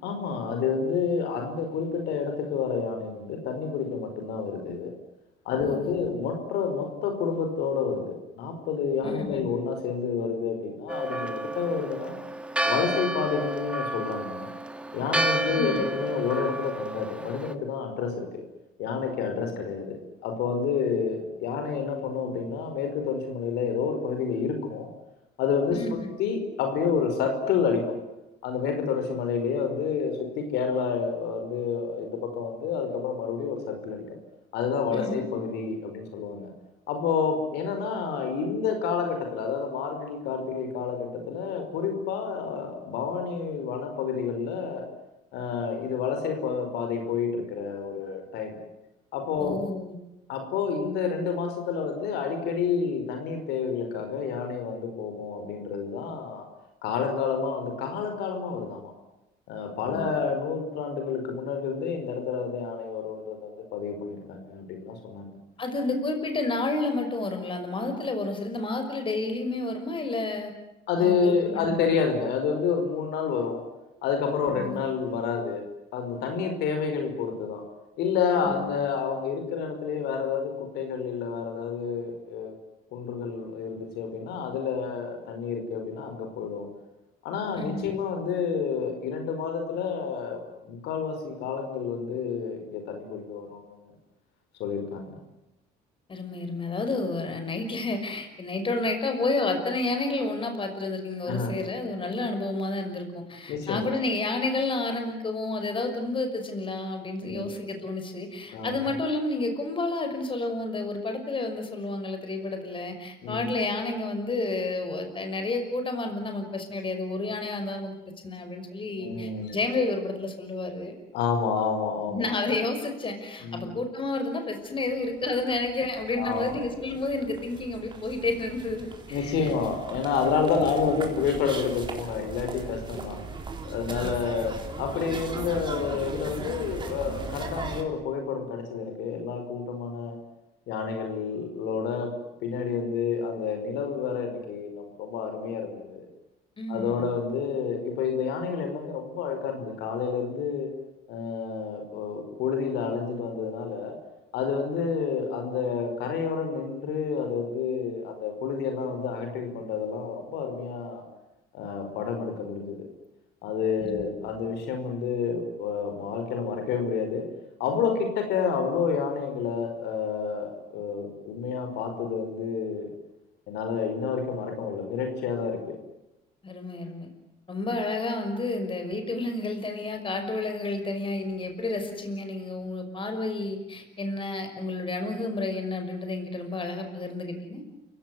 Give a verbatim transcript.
ஆமா. அது வந்து அந்த குறிப்பிட்ட இடத்துக்கு வர யானை வந்து தண்ணி குடிக்க மட்டும் தான் வருது. அது வந்து ஓஹோ! மொற்ற மொத்த குடும்பத்தோட வருது. நாப்பது ம்ஹ்ம். யானைகள் ஒண்ணா சேர்ந்து வருது அப்டின்னா, அது எதுக்காக வருதுன்னா, வலசை பாதைன்னு சொல்றாங்க. யானை வந்து ம். எப்பவுமே ஒரு இடத்துல தங்காது. மனிதனுக்கு தான் அட்ரஸ் இருக்கு. யானைக்கு அட்ரஸ் கிடையாது. அப்போ வந்து யானை என்ன பண்ணும் அப்டின்னா, மேற்கு தொடர்ச்சி மலையில ஏதோ ஒரு பகுதியில இருக்கும். அத வந்து ம்ஹ்ம். சுத்தி அப்படியே ஒரு சர்க்கிள் அடிக்கும். அந்த மேற்கு தொடர்ச்சி மலையிலேயே வந்து சுத்தி கேரளா வந்து இந்த பக்கம் வந்து அதுக்கப்புறம் மறுபடியும் ஒரு சர்க்கிள் அடிக்கும். அதுதான் வலசை ம்ஹ்ம். பகுதி அப்படின்னு சொல்லுவாங்க. அப்போ என்னன்னா, இந்த காலகட்டத்தில அதாவது மார்கழி, கார்த்திகை காலகட்டத்தில குறிப்பா பவானி வனப்பகுதிகள்ல அ இது வலசை பா பாதை போயிட்டுருக்கிற ஒரு டைம். அப்போ ஓஹோ! அப்போ இந்த ரெண்டு மாசத்துல வந்து அடிக்கடி தண்ணீர் தேவைகளுக்காக யானை வந்து போகும் அப்படின்றது தான் காலங்காலமா வந்து காலங்காலமா வருதாமா. அ பல ஓ! நூற்றாண்டுகளுக்கு முன்னாடி இருந்தே இந்த இடத்துல வந்து யானை வரும்ன்றத வந்து பதிவு பண்ணியிருக்காங்க அப்படின்லாம் சொன்னாங்க. அது அந்த குறிப்பிட்ட நாள்ல மட்டும் வருங்களா? அந்த மாதத்துல வரும். சரி இந்த மாதத்துல டெய்லியுமே வருமா? இல்ல அ அது குறிப்பிட்ட அது தெரியாதுங்க. அது வந்து ஒரு மூணு நாள் வரும். அதுக்கப்புறம் ஒரு ரெண்டு ஓஹோ! நாள் வராது. அந்த தண்ணீர் தேவைகள் பொறுத்து தான். இல்ல அந்த ஓஹோ! அவங்க இருக்கிற இடத்திலேயே வேற ஏதாவது குட்டைகள், இல்ல வேற ஏதாவது அ குன்றுகள் இருந்துச்சு அப்டின்னா, அதுல தண்ணி இருக்கு அப்டின்னா அங்க போயிடும். ஆனா ம்ஹ்ம். நிச்சயமா வந்து இரண்டு மாதத்துல முக்கால்வாசி காலங்கள் வந்து இங்க தண்ணி குடிக்க வரும்னு சொல்லியிருக்காங்க. அருமை, அருமை. அதாவது ஒரு நைட்ல நைட்டோட நைட்டா போய் அத்தனை யானைகள் ஒண்ணா பார்த்துட்டு வந்திருக்கீங்க ஒரு சேர. அது ஒரு நல்ல அனுபவமா தான் இருந்திருக்கும். நான் நிச்சயமா. கூட நீங்க யானைகள்னு ஆரம்பிக்கவும், அது ஏதாவது துன்புறுத்துச்சுங்களா அப்படின்னு ம். யோசிக்க தோணுச்சு. அது ஆமா. மட்டும் இல்லாம நீங்க கும்பலா இருக்குன்னு சொல்லவும், அந்த ஒரு படத்துல வந்து சொல்லுவாங்கல்ல திரைப்படத்துல, ம். காட்டுல யானைங்க வந்து ஒ நெறைய கூட்டமா இருந்தா நமக்கு பிரச்சனை கிடையாது. ஒரு யானையா இருந்தா நமக்கு பிரச்சனை அப்படின்னு சொல்லி ம். ஜெயம் ரவி ஒரு படத்துல சொல்லுவாரு. ஆமா, ஆமா, ஆமா. நான் அத யோசிச்சேன். அப்ப ம். கூட்டமா வருதுன்னா பிரச்சனை எதுவும் இருக்காதுன்னு நெனைக்கிறேன். அப்படின்ற மாதிரி நீங்க ஆமா. சொல்லும்போது எனக்கு திங்கிங் அப்படியே போயிட்டே இருந்தது. நிச்சயமா. ஏன்னா அதனால தான் நானும் வந்து புகைப்படம் எடுக்க போனேன். இல்லாட்டி கஷ்டம் தான். அதனால அப்படி இருந்த இதுல வந்து அ கரெக்ட்டா வந்து ஒரு புகைப்படம் கிடைச்சது எனக்கு. எல்லா கூட்டமான யானைகளோட பின்னாடி வந்து அந்த நிலவு வேற அன்னைக்கு நம் ரொம்ப அருமையா இருந்தது. அதோட ம்ஹ்ம். வந்து இப்ப இந்த யானைகள் எல்லாமே ரொம்ப அழகா இருந்தது. காலையிலருந்து அ பொ பொழுதில அலைஞ்சுட்டு வந்ததுனால, அது வந்து அந்த கரையோரம் நின்று அது வந்து அந்த புழுதியெல்லாம் வந்து அகற்றி கொண்டதெல்லாம் ரொம்ப அருமையா அ படம் எடுக்க முடிஞ்சது. அது அருமை. அந்த விஷயம் வந்து வ வாழ்க்கையில மறக்கவே முடியாது. அவ்ளோ கிட்டக்க அவ்ளோ யானைகள அ அ உண்மையா பார்த்தது வந்து என்னால இன்ன வரைக்கும் மறக்க முடியல. மிரட்சியா தான் இருக்கு. அருமை, அருமை. ரொம்ப அழகா வந்து இந்த வீட்டு விலங்குகள் தனியா, காட்டு விலங்குகள் தனியா நீங்க எப்படி ரசிச்சீங்க? நீங்க உங்க பார்வை என்ன? உங்களுடைய அணுகுமுறை என்ன? அப்படின்றத என்கிட்ட ரொம்ப அழகா பகிர்ந்துக்கிட்டீங்க.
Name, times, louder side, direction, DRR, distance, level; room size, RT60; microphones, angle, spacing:
voice 1, 0.0-4.9 5.4-12.2 12.6-14.5 14.9-18.4 18.8-24.9 25.4-28.0 28.4-34.1 34.5-36.5 36.9-44.9 45.3-48.6 49.1-49.6 50.3-56.5 56.8-58.9 59.5-65.3 65.8-65.9 69.5-69.6 70.9-73.6 74.0-75.6 75.9-77.6 78.0-82.5 82.9-86.7 87.2-93.9 94.6-95.1 101.3-101.5 103.5-104.0 107.2-107.5 108.5-109.0 113.2-113.7 119.0-119.9 121.1-122.6 123.4-123.7 124.8-124.9 126.2-126.6 129.1-133.2 133.6-140.2 140.7-142.1 142.4-146.1 146.7-150.7 151.1-154.0 154.3-161.0 161.5-162.9 163.4-167.3 167.6-172.9 173.5-175.8, left 6 dB, 85° left, 6 dB, 5.2 m, -29 dB
voice 2, 5.6-6.0 9.0-9.4 15.6-15.8 25.7-26.1 34.9-35.2 49.4-49.9 59.9-60.2 65.6-70.5 71.0-71.8 74.5-74.8 78.4-78.7 87.5-87.9 96.1-117.9 118.2-120.9 122.1-129.5 133.9-134.1 146.6-147.0 163.8-164.3 176.4-177.1 177.5-187.6, left 2 dB, 30° left, 6 dB, 5.8 m, -30 dB
Church bell, 10.9-17.5, right 1 dB, 5° right, 1.6 m, -31 dB
sound 1, 125.1-125.2 125.3-137.8, right 4 dB, 30° right, 4.3 m, -39 dB
29.0 x 17.0 x 9.6 m, 0.92 s
cardioid pair, 110°, 17 cm